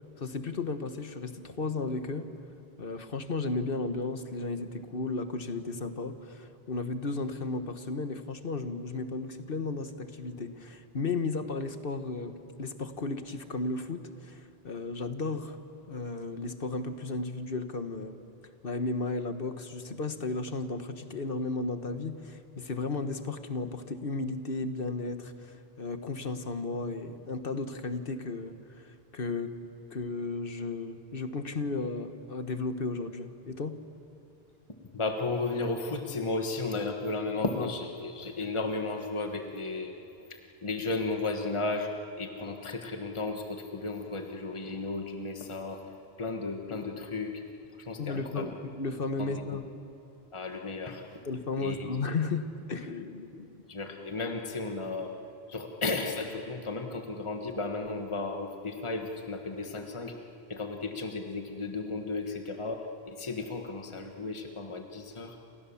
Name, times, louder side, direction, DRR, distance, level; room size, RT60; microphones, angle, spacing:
voice 1, 0.0-2.3 2.8-15.6 15.9-18.2 18.6-29.5 29.9-33.8 48.0-49.7 51.3-53.6, left 3 dB, 60° left, 9 dB, 1.5 m, -34 dB
voice 2, 34.9-40.0 40.3-41.9 42.2-45.8 46.2-47.4 47.8-48.6 48.9-49.6 50.3-51.0 51.6-51.9 53.7-55.1 55.5-60.1 60.5-65.4, left 3 dB, 30° left, 4 dB, 1.5 m, -34 dB
29.5 x 27.5 x 7.2 m, 2.8 s
omnidirectional pair, 1.1 m